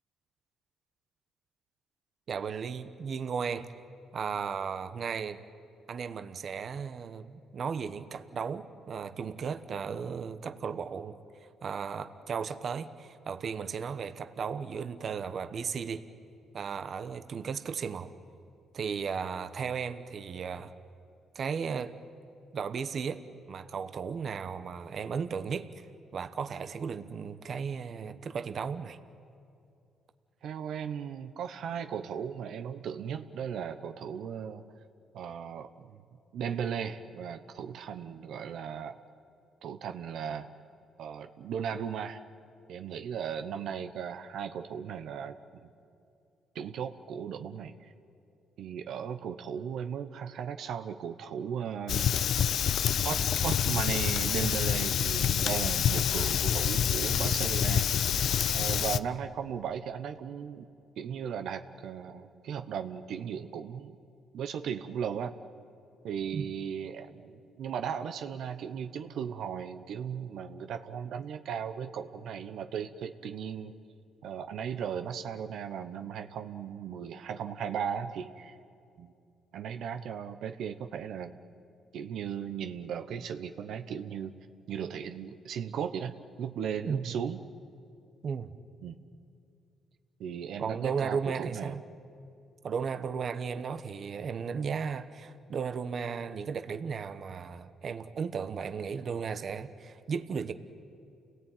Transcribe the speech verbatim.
Chào Bình Ly Duy Ngoan. à, Hôm nay anh em mình sẽ nói về những cặp đấu à, chung kết ở cấp câu lạc bộ à, châu Âu sắp tới. Đầu tiên mình sẽ nói về cặp đấu giữa Inter và bê xê đi, à, ở chung kết cúp xê một. Thì à, theo em thì à, cái à, đội bê xê á, mà cầu thủ nào mà em ấn tượng nhất và có thể sẽ quyết định cái à, kết quả trận đấu này? Theo em có hai cầu thủ mà em ấn tượng nhất, đó là cầu thủ ờ, ờ, Dembele và thủ thành gọi là thủ thành là uh, Donnarumma. Thì em nghĩ là năm nay cả hai cầu thủ này là chủ chốt của đội bóng này. Thì ở cầu thủ em mới khai khai thác sau về cầu thủ uh, Os- Ousmane Dembele, thì đây là một cựu cầu thủ của Barcelona. Ờ, vào năm hai không một bảy thì anh ấy cũng kiểu như là đạt ờ, cái hợp đồng chuyển nhượng cũng với số tiền khổng lồ á. Thì nhưng mà đá ở Barcelona kiểu như chấn thương hồi, kiểu mà người ta cũng không đánh giá cao với cầu thủ này. Nhưng mà tuy tuy, tuy nhiên ờ, anh ấy rời Barcelona vào năm hai không một không hai không hai ba á, thì anh ấy đá cho pê ét giê có vẻ là kiểu như nhìn vào cái sự nghiệp của anh ấy kiểu như như đồ thị xin code vậy đó, lúc lên lúc Ừ. xuống. Ừ. Ừ. Thì em đánh Còn giá cao cầu Donnarumma thủ thì này. sao? Còn Donnarumma như em nói thì em đánh giá Donnarumma những cái đặc điểm nào mà em ấn tượng và em nghĩ là Donnarumma sẽ giúp được Nhật?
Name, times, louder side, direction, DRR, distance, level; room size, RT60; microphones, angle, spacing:
voice 1, 2.3-3.7 4.1-5.4 5.9-16.0 16.5-18.1 18.7-20.7 21.3-21.9 22.5-23.2 23.5-25.7 26.1-29.0 66.3-66.5 86.8-87.2 88.2-88.5 90.6-91.8 92.6-100.5, right 6 dB, 55° right, 10 dB, 1.0 m, -35 dB
voice 2, 30.4-34.6 35.1-36.0 36.3-38.9 39.6-40.5 41.0-42.2 42.7-45.4 46.5-47.9 48.6-52.2 53.0-57.8 58.5-60.7 61.0-64.0 64.3-65.3 66.0-73.7 74.2-78.6 79.0-79.1 79.5-81.3 81.9-84.3 84.7-87.4 88.8-89.0 90.2-91.7, right 8 dB, 75° right, 8 dB, 1.0 m, -36 dB
Fire, 51.9-59.0, left 9 dB, 65° left, 0.6 m, -27 dB
29.5 x 18.0 x 9.2 m, 2.5 s
cardioid pair, 90°, 0 cm